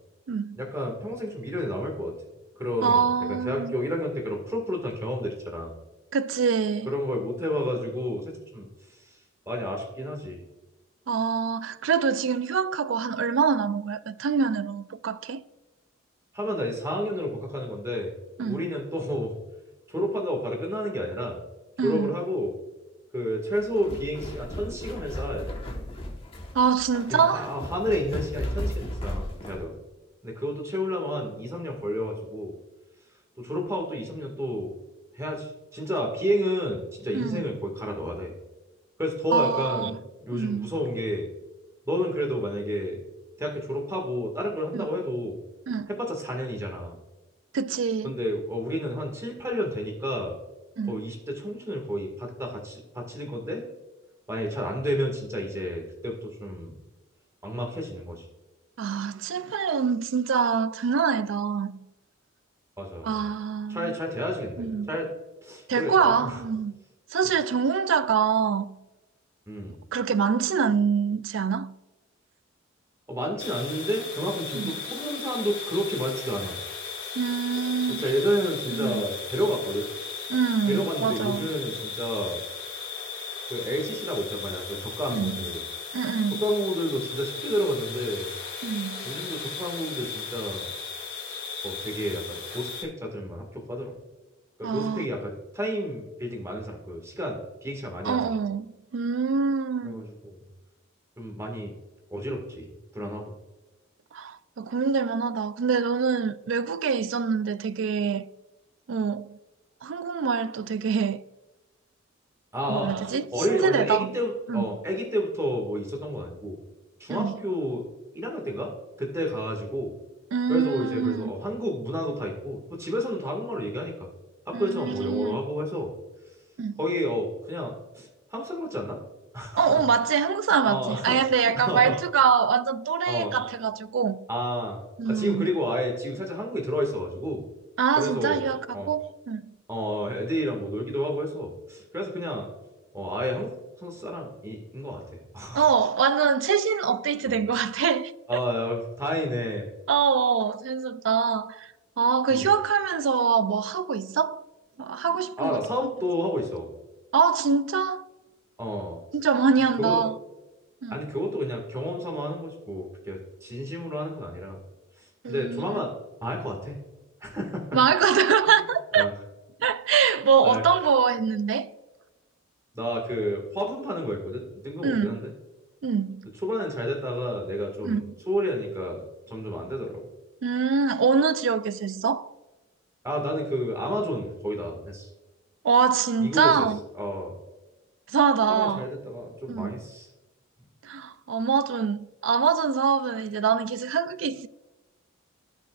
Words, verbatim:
음. 약간 평생 좀 미련이 남을 것 같아. 그런 약간 아. 대학교 일 학년 때 그런 푸릇푸릇한 경험들 있잖아. 그치. 그런 걸 못 해봐 가지고 살짝 좀 많이 아쉽긴 하지. 어, 그래도 지금 휴학하고 한 얼마나 남은 거야? 몇 학년으로 복학해? 하면 나 이제 사 학년으로 복학하는 건데 응, 우리는 또 졸업한다고 바로 끝나는 게 아니라 졸업을 응. 하고 그 최소 비행 시간 천 시간을 쌓아야 돼. 아, 그 진짜? 하, 하늘에 있는 시간이 천 시간 있어. 그래도. 근데 그것도 채우려면 한 이, 삼 년 걸려가지고 또 졸업하고 또 이, 삼 년 또 해야지. 진짜 비행은 진짜 응. 인생을 거의 갈아 넣어야 돼. 그래서 더 약간 어, 요즘 응, 무서운 게 너는 그래도 만약에 대학교 졸업하고 다른 걸 응, 한다고 해도 응. 해봤자 사 년이잖아. 그치. 근데 어, 우리는 한 칠, 팔 년 되니까 응. 거의 이십 대 청춘을 거의 받다 바치, 바치는 건데 만약에 잘 안 되면 진짜 이제 그때부터 좀 막막해지는 거지. 아, 칠, 팔 년 진짜 장난 아니다. 맞아. 잘, 아, 잘 돼야지 근데. 음. 잘, 될 그래. 거야. 음. 사실 전공자가 음. 그렇게 많진 않지 않아? 어, 많진 않는데 그만큼 지금도 음. 뽑는 사람도 그렇게 많지도 않아. 진짜 음, 예전에는 진짜 음, 데려갔거든. 음, 데려갔는데 맞아. 요즘에는 진짜 그 엘씨씨라고 있단 말이야. 그 저가 음, 항공들. 음, 저가 음, 항공들도 진짜 쉽게 들어갔는데 음. 요즘도 저가 항공들 진짜 어, 되게 약간 고스펙자들만 합격하더라고. 그러니까 고스펙이 아, 약간 타임 빌딩 많은 사람, 그 시간 비행 시간 많이 어, 하는 사람. 어. 음, 그래가지고 좀 많이 어지럽지. 불안하고. 야, 고민될 만하다. 근데 너는 외국에 있었는데 되게, 어, 한국말도 되게, 아, 뭐라 해야 아, 되지? 어릴 어, 근데 아기 때, 신세대다. 응, 어, 아기 때부터 뭐 있었던 건 아니고 응. 중학교 일 학년 때인가? 그때 가가지고 그래서 이제 그래서 어, 음, 한국 문화도 다 있고 또 집에서는 다 한국말로 얘기하니까 학교에서는 뭐 영어로 음, 하고 해서 음. 거의 어 그냥 한국 사람 같지 않나? 어, 어, 맞지? 한국 사람 어, 맞지? 아, 근데 약간 말투가 완전 또래 어, 같아가지고. 아, 아, 지금 음. 그리고 아예 지금 살짝 한국에 들어와 있어가지고 아, 그래서 진짜 어, 휴학하고? 응. 어 애들이랑 뭐 놀기도 하고 해서 그래서 그냥 어 아예 한국 사람인 것 같아. 어, 완전 최신 업데이트 된 것 같아. 아, 야, 다행이네. 어, 재밌었다. 아, 그 음. 휴학하면서 뭐 하고 있어? 뭐 하고 싶은 아, 나 것도 하고 있어? 사업도 하고 있어. 아, 진짜? 어. 진짜 많이 한다. 그거, 응, 아니, 그것도 그냥 경험 삼아 하는 거지, 뭐, 그렇게 진심으로 하는 건 아니라. 근데 음, 조만간 망할 것 같아. 망할 것 같아. 어, 뭐 어떤 아, 거 했는데? 나 그 화분 파는 거 했거든? 뜬금없긴 응, 한데. 응, 초반엔 잘 됐다가 내가 좀 응. 소홀히 하니까 점점 안 되더라고. 음, 어느 지역에서 했어? 아, 나는 그 아마존 거의 다 했어. 와, 미국에서 진짜? 했어. 어, 처음에 잘 대단하다. 됐다가 좀 응. 망했어. 아마존, 아마존 사업은 이제 나는 계속 한국에 있을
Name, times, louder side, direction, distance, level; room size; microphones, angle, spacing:
voice 1, 0.6-2.1 2.6-3.0 3.3-5.7 6.9-8.7 8.9-9.0 9.5-10.4 16.3-18.1 18.4-19.4 19.9-21.4 21.8-22.6 23.1-25.5 27.1-29.8 30.2-32.5 33.4-34.7 35.2-38.3 39.0-39.9 40.2-41.3 41.9-43.0 43.4-45.4 45.9-47.0 48.0-50.3 50.9-53.7 54.3-56.8 57.4-58.3 62.8-63.2 63.7-65.1 65.4-66.4 69.5-69.8 73.1-76.6 78.0-79.9 80.7-82.4 83.5-85.6 86.4-88.3 89.0-90.7 91.6-93.9 94.6-98.2 99.8-100.4 101.2-101.7 102.1-102.7 102.9-103.4 112.5-116.6 117.0-117.9 118.1-118.7 119.0-119.9 120.5-124.1 124.5-125.9 126.8-129.0 129.3-129.8 130.6-131.2 131.6-132.0 133.1-133.3 134.3-134.8 135.1-137.4 138.0-138.4 138.7-138.9 139.7-142.5 142.9-143.5 143.8-145.0 145.3-145.7 148.3-149.7 152.3-152.5 155.4-156.7 158.6-159.0 159.8-160.0 160.9-164.6 165.0-165.9 166.2-166.8 167.2-167.8 168.4-168.5 169.0-169.1 170.4-170.6 172.7-175.3 176.4-180.1 183.0-185.1 186.2-186.7 187.0-187.4 188.5-190.1, equal, 15° right, 1.8 m, -30 dB
voice 2, 2.8-3.7 6.1-6.9 11.1-15.4 18.4-18.6 21.8-22.1 26.5-27.5 37.1-37.4 39.3-40.0 40.3-40.7 44.7-44.9 45.7-45.9 47.5-48.1 50.8-51.0 58.8-61.8 63.0-63.9 64.6-64.9 65.7-66.8 67.1-68.8 69.9-71.7 74.5-74.7 77.2-78.0 78.7-79.0 80.3-81.5 85.1-85.4 85.9-86.4 88.6-89.1 94.6-95.1 98.0-100.0 104.1-108.3 108.9-109.4 109.8-111.2 112.7-114.2 114.5-114.7 117.1-117.4 120.3-121.3 124.5-125.4 126.6-126.8 129.5-134.3 135.0-135.5 137.8-139.5 145.5-148.4 149.9-151.7 152.0-154.4 154.8-155.9 157.1-158.0 159.1-160.1 160.8-161.0 165.2-165.8 167.7-169.1 169.6-171.7 174.8-175.2 175.8-176.3 177.8-178.1 180.4-182.3 185.6-186.8 188.1-188.9 189.5-189.8 190.8-194.5, right 6 dB, 65° right, 0.4 m, -24 dB
sound 1, 23.6-29.6, equal, 30° left, 1.2 m, -34 dB
sound 2, 73.4-92.8, left 5 dB, 60° left, 3.0 m, -36 dB
15.0 x 5.9 x 2.4 m
head